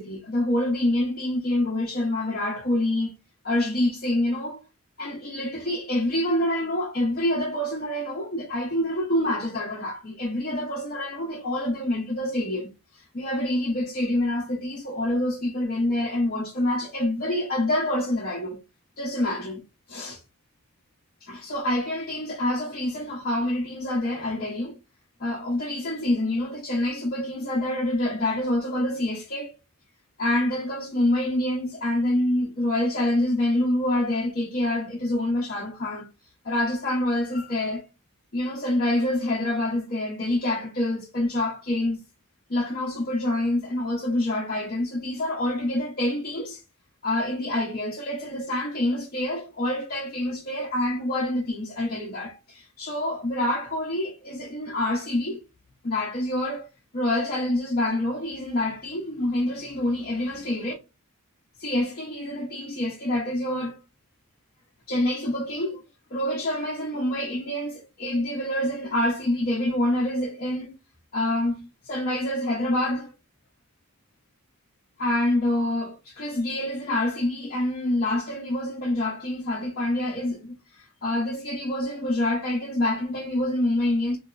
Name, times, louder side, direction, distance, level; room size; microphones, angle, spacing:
voice 1, 0.0-3.1 3.4-4.6 5.0-18.6 19.0-19.6 19.9-20.2 21.2-24.8 25.2-29.6 30.2-36.1 36.4-37.8 38.3-42.0 42.5-46.6 47.0-55.4 55.8-56.7 56.9-60.7 61.6-63.8 64.9-65.8 66.1-70.7 71.1-73.1 75.0-84.2, left 1 dB, 45° left, 0.6 m, -26 dB
2.9 x 2.0 x 2.3 m
head